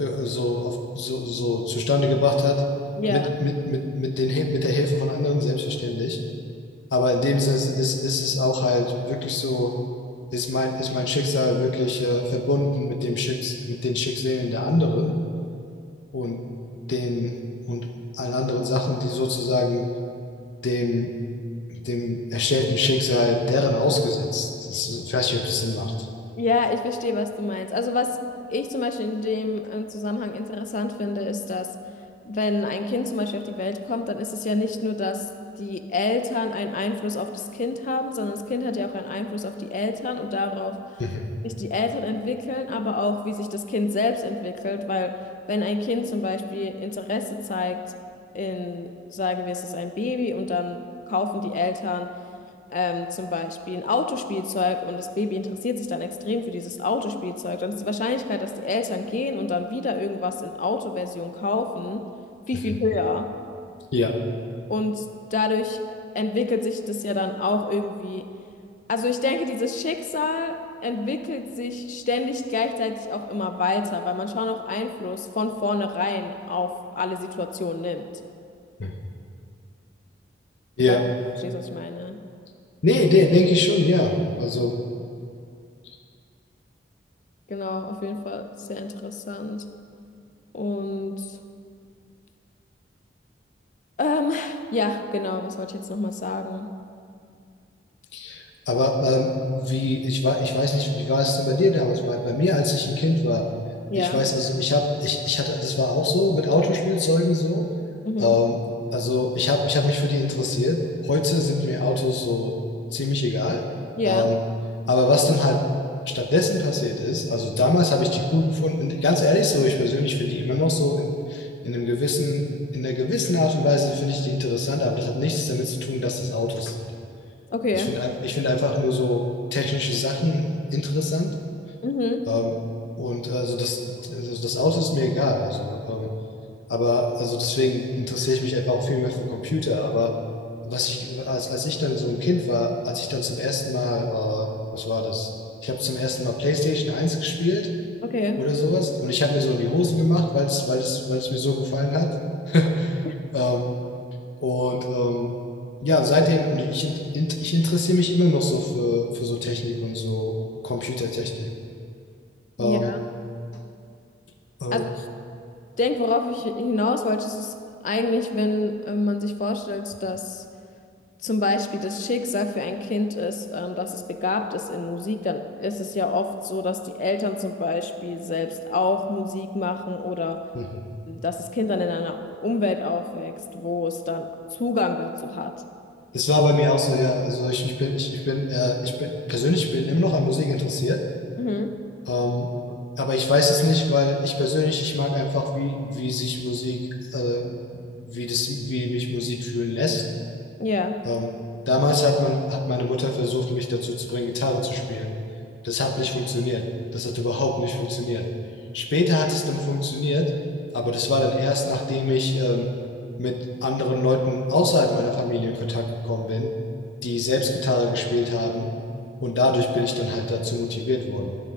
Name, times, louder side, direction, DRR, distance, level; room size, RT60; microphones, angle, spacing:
voice 1, 0.0-2.6 3.1-6.2 6.9-9.8 10.3-15.2 16.1-16.4 16.9-17.4 17.7-17.9 18.1-19.9 20.6-21.1 21.7-26.1 41.0-41.2 63.9-64.2 78.8-78.9 80.8-81.0 82.8-84.8 98.1-103.5 104.0-107.7 108.2-108.6 108.9-112.6 112.9-113.7 114.1-114.4 114.9-115.6 116.1-122.4 122.7-126.7 127.7-131.3 132.3-132.5 133.0-136.1 136.7-140.1 140.6-145.3 145.6-147.7 148.4-152.1 152.5-153.0 153.3-153.7 154.4-155.4 155.8-160.4 160.6-161.5 162.6-162.9 164.6-164.8 180.5-180.8 186.1-191.0 192.1-192.5 193.0-200.1 201.1-201.3 201.7-205.2 205.6-206.7 206.9-208.3 208.7-210.3 210.7-212.7 213.2-216.6 217.0-218.7 219.2-221.4, left 2 dB, 80° left, 4 dB, 0.7 m, -23 dB
voice 2, 3.0-3.3 26.4-28.2 28.5-31.7 32.3-35.2 35.6-40.8 41.4-45.2 45.5-47.8 48.3-52.1 52.7-62.1 62.5-63.3 64.7-65.8 66.1-68.3 68.9-78.1 80.9-81.0 81.4-82.2 87.5-89.6 90.5-91.4 94.0-96.7 103.9-104.2 108.0-108.4 114.0-114.3 127.5-128.0 131.8-132.3 148.0-148.5 153.1-153.2 162.6-163.0 164.7-165.1 165.8-167.5 167.8-170.4 171.2-180.4 181.1-185.5 191.4-191.7 200.6-201.0, left 3 dB, 45° left, 9 dB, 0.4 m, -27 dB
12.5 x 6.7 x 3.6 m, 2.3 s
head